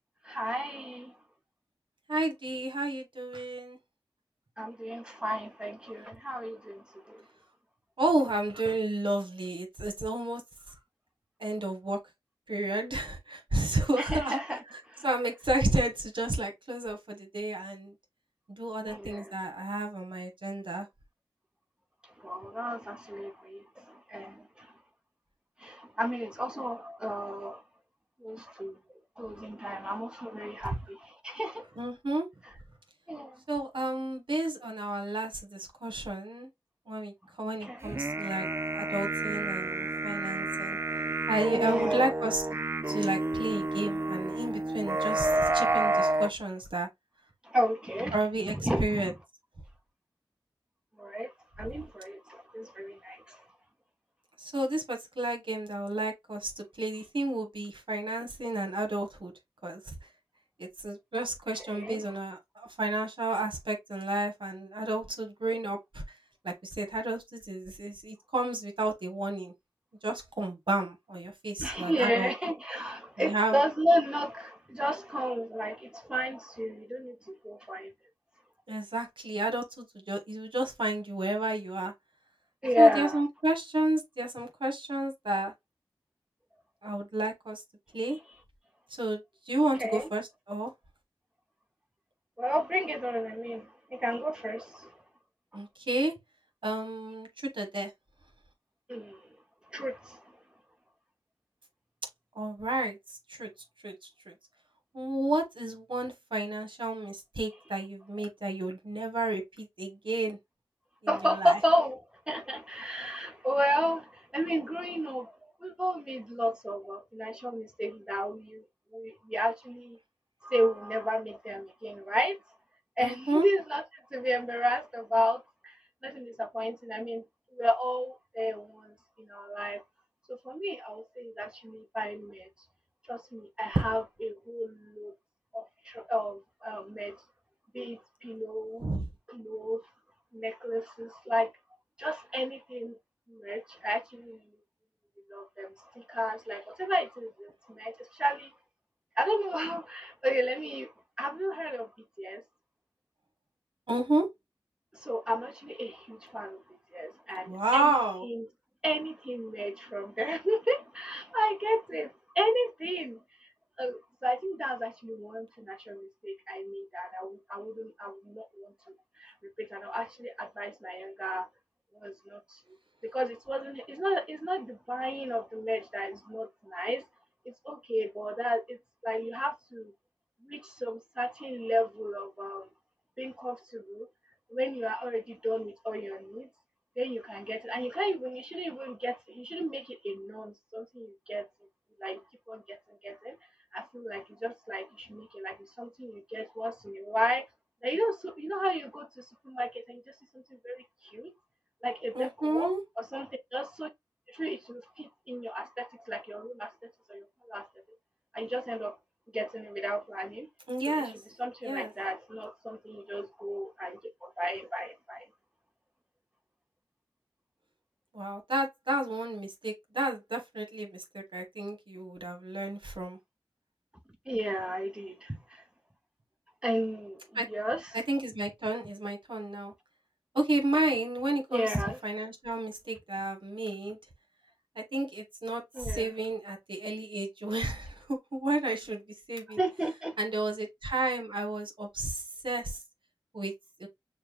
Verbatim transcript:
Hi, Hi Dee, how you doing? I'm doing fine, thank you. And how are you doing today? Oh, I'm doing lovely. It's it's almost end of work period, so so I'm excited to just like close up for the day and do other things Yeah, that I have on my agenda. well, that was actually great. And I mean, it's also uh, close to closing time. I'm also very happy. Mm-hmm. Yeah, So um, based on our last discussion, when we co- when it okay. comes to like adulting and financing, I I would like us to like play a game and in between just chip in discussions that Okay, probably experience. alright. I'm in for it. It's very nice. So this particular game that I would like us to play, the theme will be financing and adulthood because it's a first question Okay, based on a, a financial aspect in life and adulthood growing up. Like we said, adulthood is, is it comes without a warning. It just come bam on your face. You're an yeah. adult. You It have does not knock. Just comes like it finds you. You don't need to go find it. exactly adulthood will just it will just find you wherever you are. So there are Yeah. some questions. There are some questions that I would like us to play. So, do you want to go Okay. first or Well, bring it on. I mean, you can go first. okay? Um, truth or dare? Mm, truth. All right, truth, truth, truth. What is one financial mistake that you've made that you would never repeat again in your life? Well, I mean, growing up, we've all made lots of uh, financial mistakes that we, we we actually say we'll never make them again, right? And Mm-hmm. this is nothing to be embarrassed about, nothing disappointing. I mean, we're all there once in our life. So for me, I would say it's actually buying merch. Trust me, I have a whole lot of tr- of uh, merch, be it pillow, clothes, necklaces, like just anything merch. I actually really, really love them. Stickers, like whatever it is, it's merch. Especially, I don't know how. Okay, let me. Have you heard of B T S? Mm-hmm. So I'm actually a huge fan of B T S, and Wow. anything, anything merch from them, I get it. Anything. Uh, so I think that's actually one financial mistake I made that I would I wouldn't I would not want to repeat, and I'll actually advise my younger ones not to, because it wasn't it's not it's not the buying of the merch that is not nice. It's okay, but that it's like you have to reach some certain level of um being comfortable when you are already done with all your needs. Then you can get it, and you can't even you shouldn't even get it. You shouldn't make it a norm, something you get like you keep on getting getting. I feel like it's just like you should make it like it's something you get once in a while. Like you know, so you know how you go to the supermarket and you just see something very cute, like a decor Mm-hmm. or something, just so you feel it will fit in your aesthetics, like your room aesthetics or your color aesthetics, and you just end up getting it without planning. So it should be Yes. something like Yes. that, not something you just go and keep on buying, buying, buying. Wow. That that's one mistake. That's definitely a mistake I think you would have learned from. Yeah, I did. And I I yes, think it's my turn. It's my turn now. Okay, mine, when it comes to yeah, financial mistake that I've made, I think it's not yeah. saving at the early age when, when I should be saving. And there was a time I was obsessed with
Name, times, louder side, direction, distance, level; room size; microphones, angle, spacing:
voice 1, 0.2-1.1 4.6-7.2 13.9-14.6 14.9-15.0 18.9-19.3 22.2-24.7 25.6-27.6 28.2-28.8 29.2-31.7 33.1-33.4 37.6-38.0 41.5-42.1 45.2-45.4 47.4-48.2 48.4-49.1 51.0-51.3 51.6-53.4 61.7-62.0 71.6-77.2 77.4-77.9 82.6-83.2 89.8-90.1 92.4-94.9 98.9-99.2 99.7-100.2 111.1-112.0 112.3-118.6 118.9-120.0 120.4-122.4 123.0-123.8 124.1-125.8 126.0-127.2 127.6-129.8 130.4-132.5 133.1-135.1 135.5-137.1 137.7-138.9 139.3-139.8 140.3-141.5 142.0-143.0 143.3-144.4 145.3-148.5 149.2-150.9 151.2-151.9 152.2-152.4 154.9-156.6 156.9-158.4 158.8-163.2 163.8-168.7 169.2-171.5 171.9-172.6 173.1-177.0 177.4-178.8 179.0-179.9 180.4-182.7 183.2-184.0 184.5-186.5 187.0-191.4 192.0-192.2 192.5-192.8 193.0-193.3 193.7-197.4 197.8-200.0 200.6-201.3 201.8-202.7 203.0-203.9 204.3-206.7 207.1-207.7 208.3-208.9 209.3-210.5 210.9-211.1 211.4-215.2 224.3-225.6 226.6-227.2 227.5-227.9 231.5-232.0 235.7-236.1 239.6-240.1, equal, 10° right, 1.0 m, -33 dB
voice 2, 2.1-3.8 8.0-10.4 11.4-12.0 12.5-14.4 15.0-17.9 18.5-20.9 31.8-32.3 33.5-36.5 36.9-40.8 41.3-42.4 42.9-46.9 48.1-49.1 54.4-59.3 59.6-59.9 60.6-66.0 66.4-69.5 70.0-72.3 73.2-73.6 78.7-81.9 82.8-85.5 86.8-87.6 87.9-88.2 88.9-90.7 95.5-96.1 96.6-97.9 102.3-103.0 103.3-103.5 103.8-103.9 104.3-104.4 104.9-110.4 111.2-111.6 123.0-123.5 133.7-133.9 138.8-139.0 153.9-154.3 157.5-158.2 202.1-202.8 210.7-211.1 211.6-211.9 218.1-223.2 227.3-227.5 227.9-229.7 230.3-231.7 232.0-234.0 234.7-239.0 239.3-239.6 240.2-242.8 243.3-243.5 243.8-243.9, right 2 dB, 65° right, 1.3 m, -31 dB
sound 1, 37.8-46.3, right 2 dB, 30° right, 0.4 m, -30 dB
6.5 x 2.3 x 2.4 m
wide cardioid pair, 45°, 9 cm